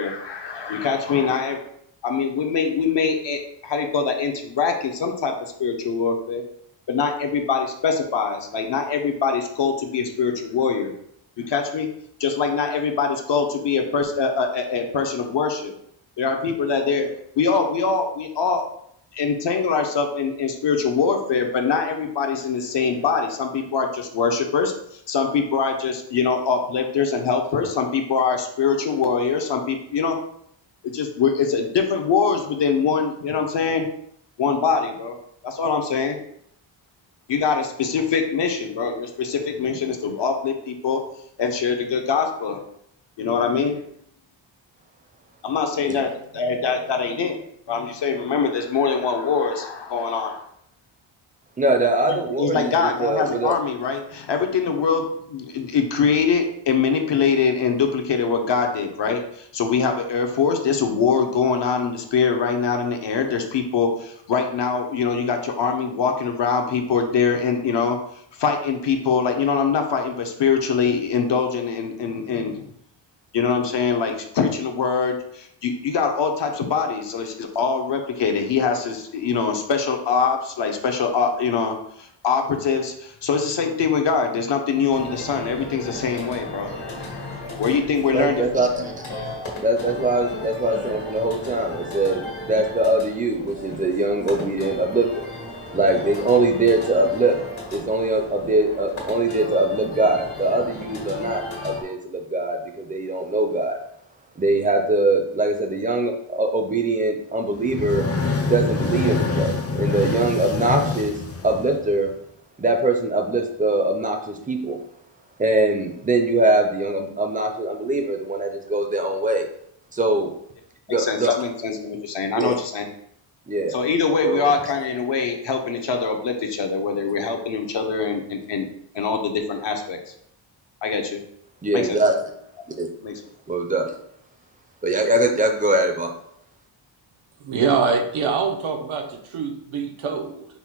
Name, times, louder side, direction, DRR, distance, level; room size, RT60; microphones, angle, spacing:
voice 1, 0.0-1.7 2.0-5.3 5.6-6.4 6.9-10.9 11.4-11.9 12.2-15.7 16.2-17.1 17.4-18.6 19.1-24.7 25.1-30.2 30.9-33.9 34.4-35.2 35.4-36.2 37.3-41.0 41.4-42.6 43.2-43.8 45.4-47.4 47.7-50.4 52.4-59.2 59.5-68.0 68.4-72.6 73.3-81.8 82.2-88.6 89.2-89.3 120.9-122.9 123.7-128.7 128.9-130.0 130.8-131.2 131.7-132.0 133.0-133.1, left 5 dB, 60° left, 4 dB, 0.8 m, -23 dB
voice 2, 51.6-53.5 88.1-89.1 89.6-95.3 95.7-97.4 97.7-103.8 104.4-108.1 108.5-112.1 112.6-114.8 115.4-119.5 119.9-120.3 120.9-121.3 122.3-122.5 123.5-123.8 124.2-124.5 131.6-132.4 132.7-132.9 133.5-134.0 134.8-136.1, right 2 dB, 20° right, 4 dB, 0.5 m, -22 dB
sound 1, 84.9-101.8, left 1 dB, 85° left, 1.6 m, -35 dB
sound 2, 107.6-112.1, left 3 dB, 30° left, 0.5 m, -25 dB
voice 3, 137.4-140.5, right 5 dB, 85° right, 5 dB, 0.8 m, -24 dB
5.5 x 2.1 x 4.5 m, 0.69 s
wide cardioid pair, 155°, 47 cm